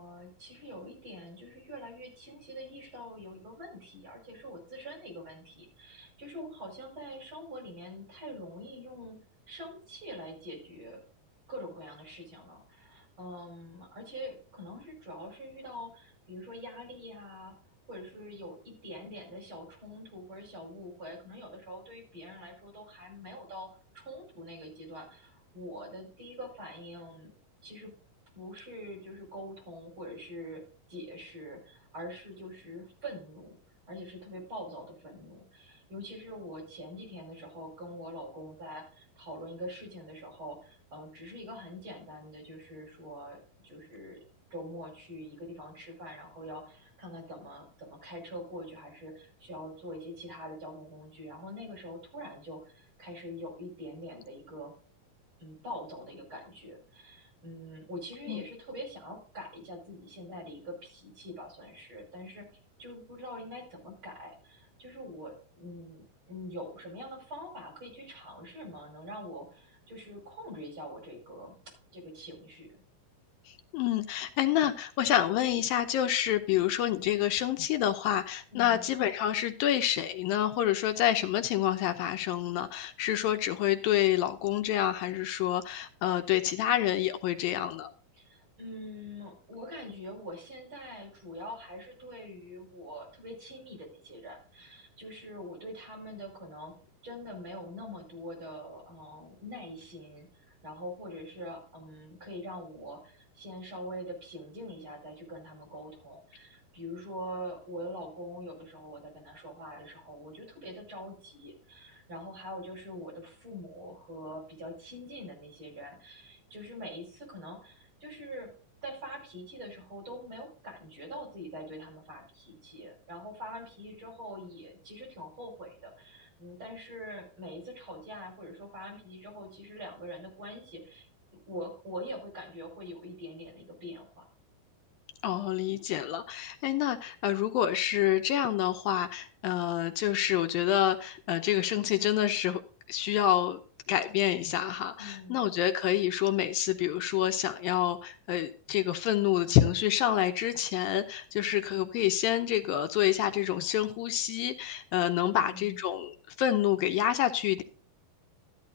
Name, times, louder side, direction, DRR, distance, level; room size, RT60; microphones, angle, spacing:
voice 1, 0.0-9.2 9.5-11.0 11.5-17.5 17.9-23.7 23.9-27.3 27.6-27.9 28.3-30.6 30.9-33.5 33.9-44.2 44.5-54.7 55.4-62.4 62.8-72.8 78.5-78.9 88.2-96.8 97.0-118.5 118.8-134.3 145.0-145.4 155.3-155.8, equal, 35° right, -1 dB, 6.5 m, -44 dB
voice 2, 73.5-87.9 135.2-142.6 142.9-143.6 143.9-157.6, left 12 dB, 80° left, 8 dB, 2.5 m, -28 dB
13.5 x 11.5 x 2.7 m, 0.42 s
omnidirectional pair, 4.2 m